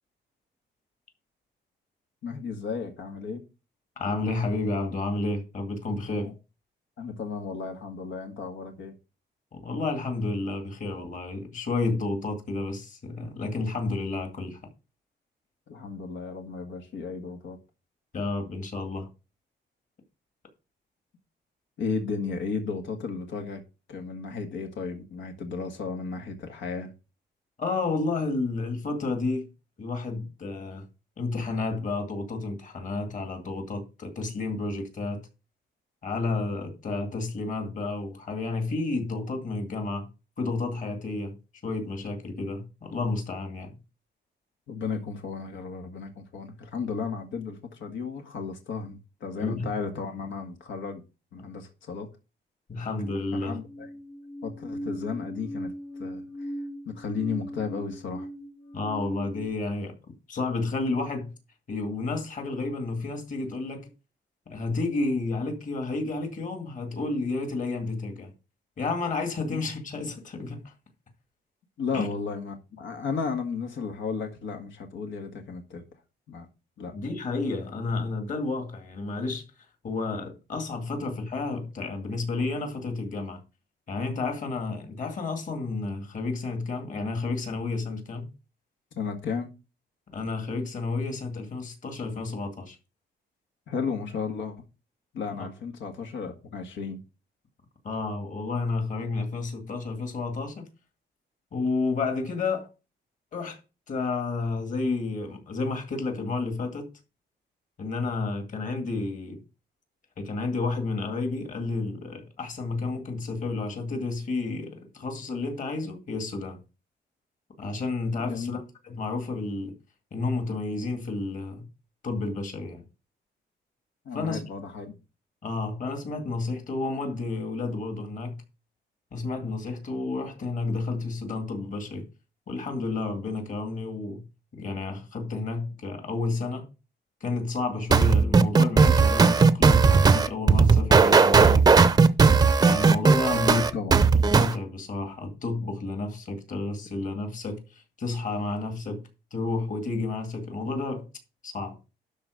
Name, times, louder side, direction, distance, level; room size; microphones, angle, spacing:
voice 1, 2.2-3.4 6.2-6.3 7.0-8.9 15.7-17.6 21.8-23.6 23.9-26.9 44.7-51.0 51.3-52.1 53.3-53.9 54.4-55.7 56.0-56.2 56.9-58.3 69.5-69.6 71.8-75.8 76.3-76.5 76.8-76.9 89.0-89.5 93.7-94.6 95.1-97.0 118.2-118.6 124.1-124.9 143.3-144.0, left 5 dB, 90° left, 1.9 m, -34 dB
voice 2, 4.0-6.3 9.5-14.6 18.1-19.1 27.6-29.5 29.8-30.8 31.2-35.2 36.0-40.1 40.4-41.4 41.6-43.7 49.4-49.7 52.7-53.6 58.7-59.9 60.3-61.3 61.7-63.9 64.5-68.3 68.8-70.7 71.9-72.1 76.9-79.4 79.8-83.4 83.9-88.3 90.1-92.8 95.2-95.5 97.8-100.6 101.5-102.7 103.3-103.6 103.9-106.9 107.8-109.4 110.2-116.6 117.6-119.8 120.1-121.7 122.0-122.8 124.1-124.4 125.4-128.4 129.1-132.1 132.5-134.2 134.5-136.7 137.2-141.7 142.6-143.6 144.1-149.0 149.3-151.1 151.4-151.8, left 3 dB, 45° left, 2.2 m, -31 dB
sound 1, 53.6-59.5, equal, 60° left, 2.4 m, -39 dB
sound 2, 137.9-144.5, right 4 dB, 20° right, 0.6 m, -17 dB
12.0 x 4.2 x 6.5 m
wide cardioid pair, 175°, 19 cm